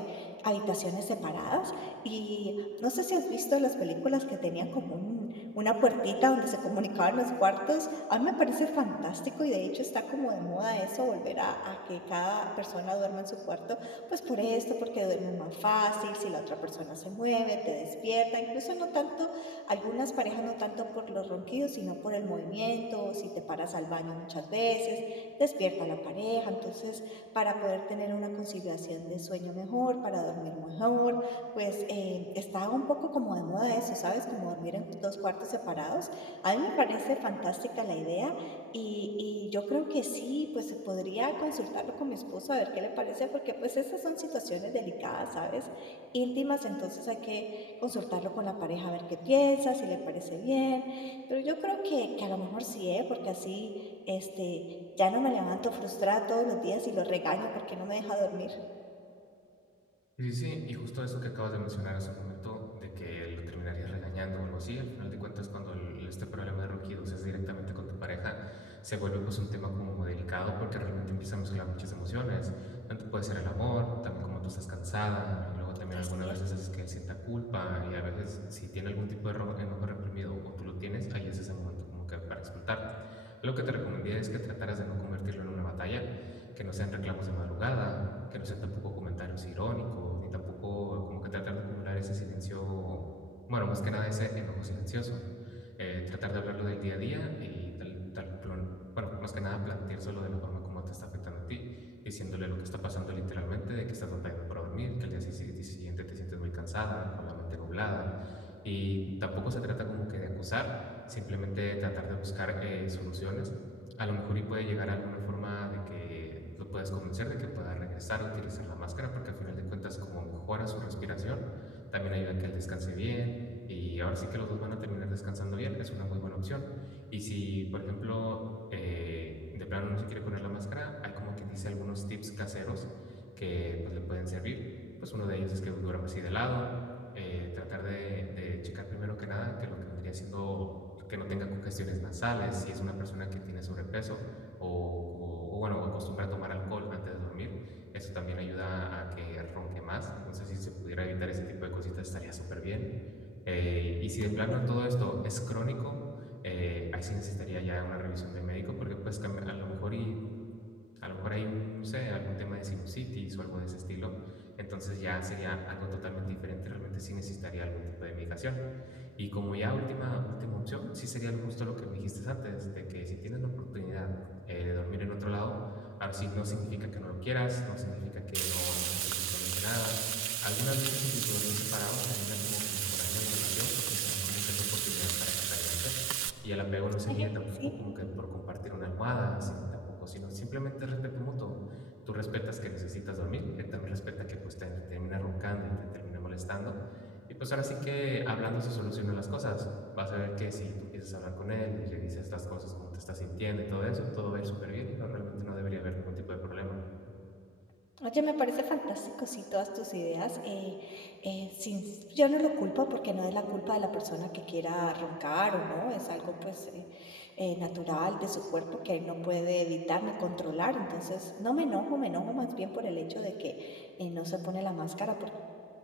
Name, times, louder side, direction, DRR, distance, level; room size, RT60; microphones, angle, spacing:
voice 1, 0.0-23.2 23.5-54.6 55.0-58.6 75.9-76.4 154.2-154.4 187.2-187.3 187.6-187.7 208.0-225.3, equal, 25° left, 2 dB, 1.5 m, -32 dB
voice 2, 60.2-88.0 88.3-93.0 93.5-95.2 95.5-98.6 99.0-101.6 102.0-110.7 111.1-113.5 114.0-123.3 123.7-126.7 127.1-128.4 128.7-132.8 133.4-134.6 135.0-136.7 137.1-140.7 141.1-144.2 144.6-147.5 147.9-152.9 153.5-156.0 156.4-160.2 161.0-168.6 168.9-174.1 174.5-180.0 180.4-191.5 192.1-195.7 196.0-196.7 197.3-199.6 199.9-206.8, equal, 85° left, 2 dB, 4.3 m, -36 dB
Frying (food), 178.3-186.3, right 13 dB, 80° right, 1.0 m, -34 dB
21.5 x 16.5 x 9.8 m, 2.7 s
head